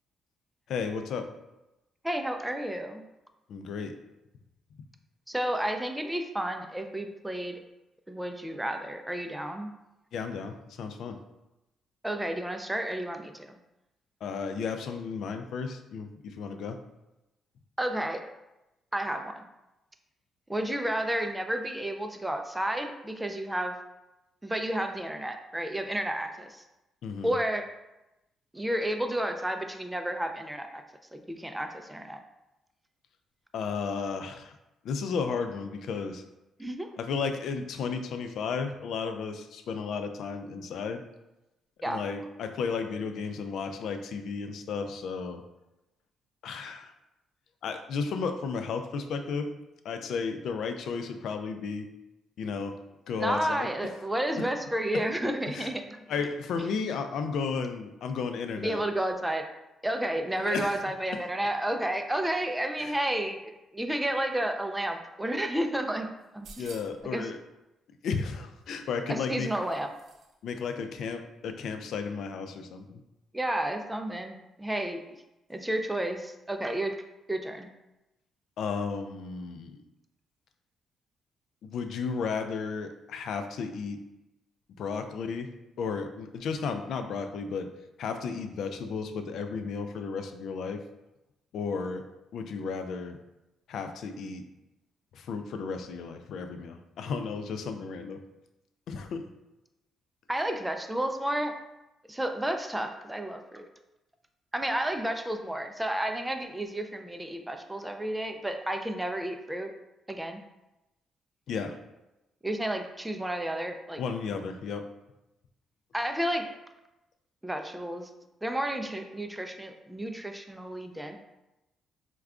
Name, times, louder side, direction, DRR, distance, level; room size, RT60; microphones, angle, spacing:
voice 1, 0.7-1.3 3.5-4.0 10.1-11.2 14.2-16.8 27.0-27.3 33.5-34.5 34.8-36.2 37.0-41.0 41.8-45.4 46.4-46.9 47.6-49.5 49.8-51.9 52.4-52.8 53.1-53.7 54.3-54.4 55.5-55.7 56.1-58.8 60.4-60.8 61.1-61.2 62.8-62.9 66.6-67.4 68.0-69.5 70.4-73.0 78.6-79.8 81.6-84.0 84.8-85.5 85.8-87.7 88.0-90.8 91.5-93.2 93.7-94.4 95.1-98.2 98.9-99.3 111.5-111.8 114.0-114.9, left 5 dB, 70° left, 7 dB, 0.3 m, -33 dB
voice 2, 2.0-3.0 5.3-7.6 8.1-9.7 12.0-13.6 17.8-18.2 18.9-19.4 20.5-23.8 24.4-26.6 27.2-27.7 28.5-30.8 31.1-32.2 36.6-36.9 41.8-42.0 53.2-56.0 58.6-59.4 59.8-66.1 66.3-66.7 67.1-67.3 69.1-69.9 73.3-75.0 75.5-76.9 77.3-77.7 100.3-101.5 102.1-103.7 104.5-109.7 110.1-110.4 112.4-114.0 115.9-116.5 117.4-118.1 118.4-121.2, right 1 dB, 10° right, 5 dB, 0.3 m, -31 dB
sound 1, 66.2-67.1 68.6-70.4 70.6-70.7, right 3 dB, 65° right, 0.5 m, -53 dB
4.5 x 2.2 x 2.4 m, 0.96 s
cardioid pair, 90°, 0 cm